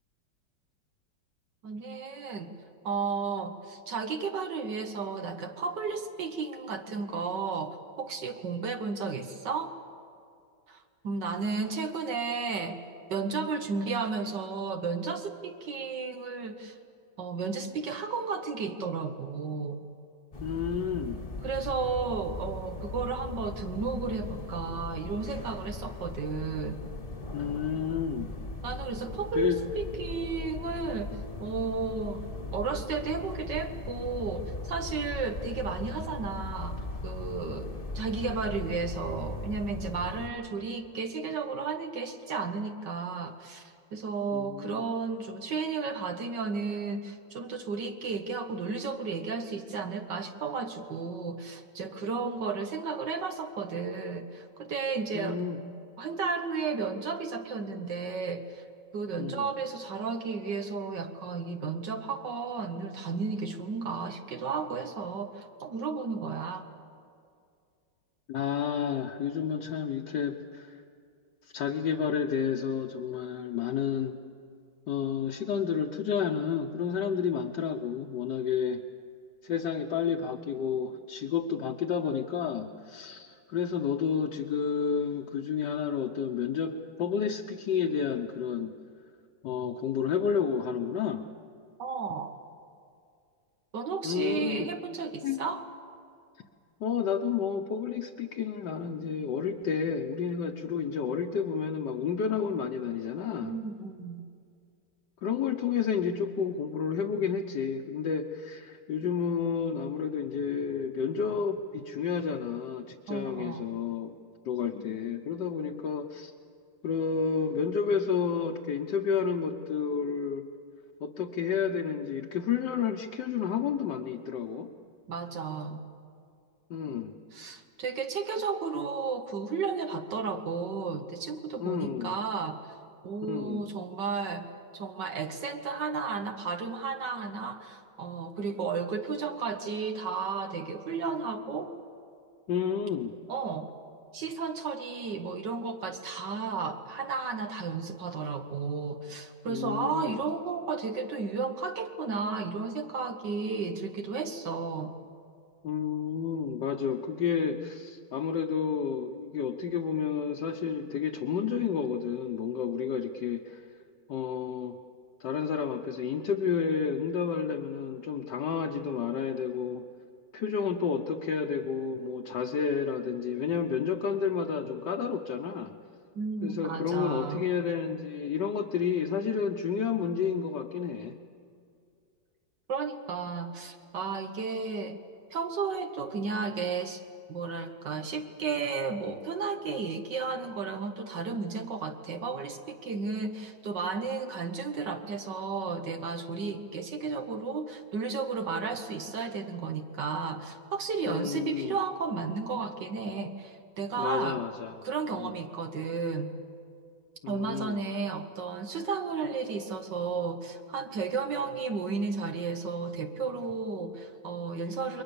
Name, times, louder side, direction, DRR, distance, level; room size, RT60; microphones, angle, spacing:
voice 1, 1.6-2.5 2.8-9.7 10.7-12.8 13.1-16.8 17.2-19.8 21.4-26.8 28.6-31.1 31.4-32.3 32.5-55.4 56.0-58.6 58.9-66.7 91.8-92.4 93.7-95.6 103.4-104.3 113.1-113.8 125.1-125.8 127.3-132.8 133.0-134.5 134.7-141.7 143.3-143.7 144.1-154.9 176.2-177.4 182.7-185.0 185.3-187.0 187.3-204.4 204.8-206.3 207.3-215.0, right 5 dB, 70° right, 6 dB, 1.8 m, -33 dB
sound 1, 20.3-40.3, left 2 dB, 25° left, 1.1 m, -39 dB
voice 2, 20.4-21.2 27.3-28.4 29.4-29.6 44.3-44.8 55.1-55.6 59.2-59.5 68.3-70.8 71.5-74.2 74.9-78.8 79.4-88.7 89.4-91.2 94.0-94.7 95.2-95.4 96.8-103.6 105.2-114.2 114.4-116.3 116.8-120.5 121.0-124.7 126.7-127.2 131.6-132.1 133.3-133.7 142.5-143.1 149.5-150.2 155.6-163.6 164.1-164.8 165.2-169.9 170.3-175.8 176.4-181.2 201.1-201.7 204.0-204.7 205.1-205.3 207.2-207.8, left 7 dB, 70° left, 1 dB, 1.5 m, -30 dB
29.0 x 22.5 x 7.0 m, 2.3 s
omnidirectional pair, 2.0 m